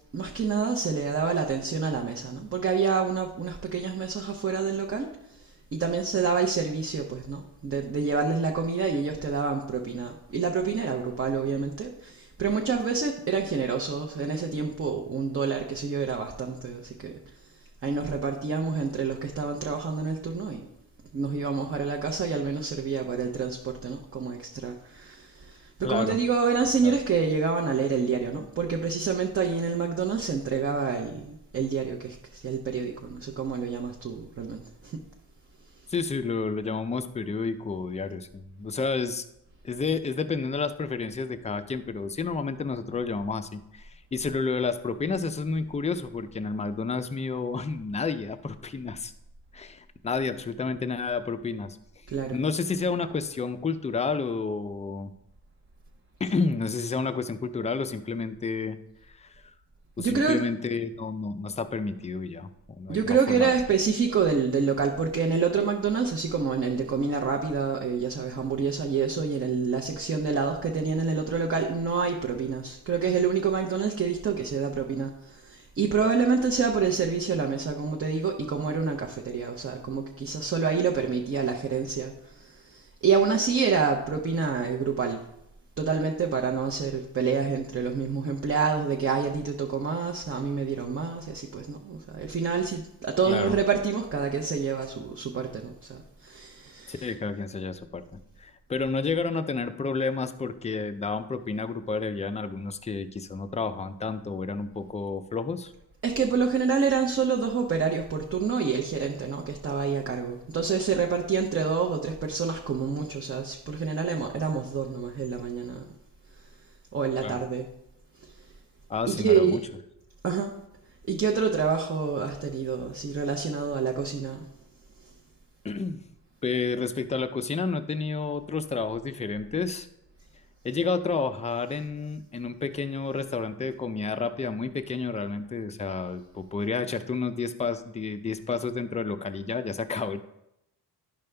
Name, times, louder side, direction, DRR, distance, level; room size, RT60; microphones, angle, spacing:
voice 1, 0.1-17.2 17.8-20.7 21.1-35.0 52.1-52.4 60.0-60.5 62.9-85.2 85.8-97.2 106.0-115.9 116.9-117.7 118.2-118.3 119.1-119.6 120.2-120.5 121.1-124.5, right 5 dB, 35° right, 1 dB, 0.7 m, -27 dB
voice 2, 25.8-26.2 26.8-26.9 35.9-39.2 39.6-49.1 49.5-51.8 52.3-55.1 56.2-58.8 59.2-59.5 60.0-62.5 62.8-63.6 93.3-93.6 96.9-98.0 98.4-105.7 117.2-117.4 118.9-119.6 125.6-126.0 126.4-129.9 130.6-140.2, left 4 dB, 20° left, 10 dB, 0.4 m, -30 dB
11.0 x 5.2 x 3.3 m, 0.83 s
cardioid pair, 130°, 39 cm